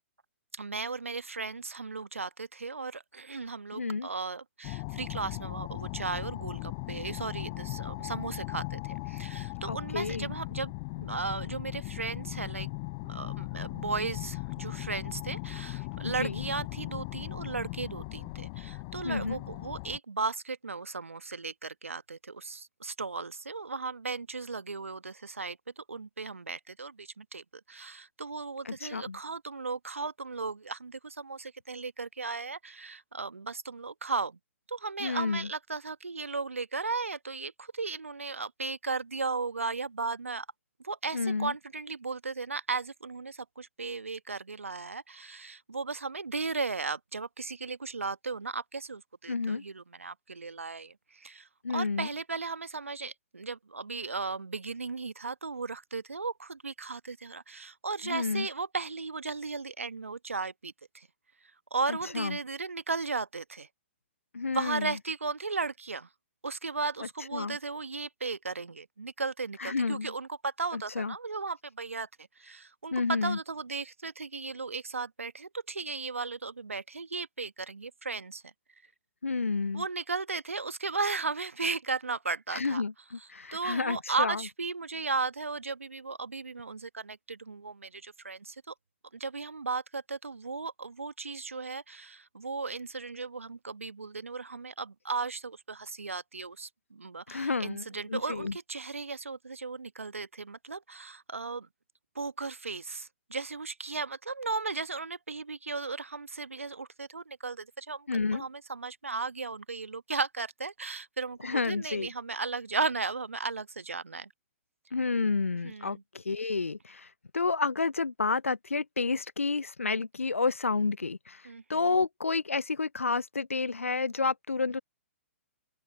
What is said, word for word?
मैं और मेरे फ्रेंड्स हम लोग जाते थे और हम लोग हुँ। फ्री क्लास में वहाँ वो चाय और गोलगप्पे सॉरी दिस समोसे खाते थे। तो उनमें ओके। से जब हम जब अ, जो मेरे फ्रेंड्स हैं लाइक बॉयज जो फ्रेंड्स थे, जी। लड़कियां थी दो तीन और लड़के दो तीन थे। तो हुँ, लड़, वो हुँ। वो एक बास्केट में वो समोसे लेकर के आते थे उस स्टॉल से। वहां बेंचेस लगे हुए होते थे साइड पे, तो उन पे हम बैठते थे और बीच में टेबल। तो वो बोलते अच्छा। थे खाओ तुम लोग, खाओ तुम लोग, हम देखो समोसे कितने लेकर के आए हैं, अ, बस तुम लोग खाओ। तो हमें हमें हुँ। लगता था कि ये लोग लेकर आए हैं तो ये खुद ही इन्होंने पे कर दिया होगा, या बाद में। वो ऐसे हुँ। कॉन्फिडेंटली बोलते थे ना, एज इफ उन्होंने सब कुछ पे वे करके लाया है, वो बस हमें दे रहे हैं। अब जब आप किसी के लिए कुछ लाते हो ना, आप कैसे उसको हुँ, देते हो, हुँ। ये लो मैंने आपके लिए लाया ये। और हुँ। पहले पहले हमें समझ, जब अभी बिगिनिंग ही था तो वो रखते थे, वो खुद भी खाते थे। और और हुँ। जैसे वो पहले ही वो जल्दी जल्दी एंड में वो चाय पीते थे और वो अच्छा। धीरे धीरे निकल जाते थे। वहां हुँ। रहती कौन थी, लड़कियां। उसके बाद उसको अच्छा। बोलते थे वो ये पे करेंगे निकलते निकलते, क्योंकि हुँ। उनको पता होता था अच्छा। ना, वो जो वहां पे भैया थे, उनको हुँ, पता हुँ। होता था, वो देखते थे कि ये लोग एक साथ बैठे हैं तो ठीक है, ये वाले तो अभी बैठे हैं, ये पे करेंगे, फ्रेंड्स हैं। हुँ। वो निकलते थे, उसके बाद हमें पे करना पड़ता था। तो वो अच्छा। आज भी मुझे याद है, और जब भी वो अभी भी मैं उनसे कनेक्टेड हूँ, वो मेरे जो फ्रेंड्स थे, तो जब भी हम बात करते हैं तो वो वो चीज़ जो है, वो इंसिडेंट जो है, वो हम कभी भूलते नहीं। और हमें अब आज तक उस पर हंसी आती है, उस इंसिडेंट पे। और जी। उनके चेहरे कैसे होते थे जब वो निकलते थे, मतलब पोकर फेस, जैसे कुछ किया, मतलब नॉर्मल, जैसे उन्होंने पे भी किया और हमसे भी जैसे उठते थे और निकलते थे। फिर जब हमको हुँ। हमें समझ में आ गया उनका ये लोग क्या करते हैं, फिर हम उनको हाँ बोलते हैं नहीं जी। नहीं, हमें अलग जाना है, अब हमें अलग से जाना है। हुँ। हम्म। ओके। तो अगर जब बात आती है टेस्ट की, स्मेल की और साउंड की, हम्म। तो कोई ऐसी कोई ख़ास डिटेल है जो आप तुरंत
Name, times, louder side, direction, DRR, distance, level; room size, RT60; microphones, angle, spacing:
voice 1, 0.5-10.7 11.0-12.7 13.0-34.4 34.7-40.5 40.8-61.1 61.4-63.7 64.5-66.1 66.4-72.1 72.3-78.5 79.7-82.8 83.2-88.7 89.1-101.7 102.1-114.3 115.6-116.0 121.4-122.0, right 4 dB, 80° right, 1.3 m, -36 dB
voice 2, 3.7-4.1 9.7-10.3 16.0-16.4 19.0-19.4 28.6-29.2 35.0-35.5 41.1-41.5 49.3-49.6 51.6-52.1 58.0-58.5 61.9-62.4 64.3-64.9 67.3-67.6 69.6-70.1 70.7-71.1 72.9-73.4 79.2-79.8 82.5-84.4 97.3-97.8 98.1-98.5 108.1-108.5 111.4-112.1 114.9-124.8, left 4 dB, 85° left, 0.4 m, -30 dB
sound 1, 4.6-20.0, left 29 dB, 35° left, 4.3 m, -38 dB
open air
figure-of-eight pair, 125°, 7 cm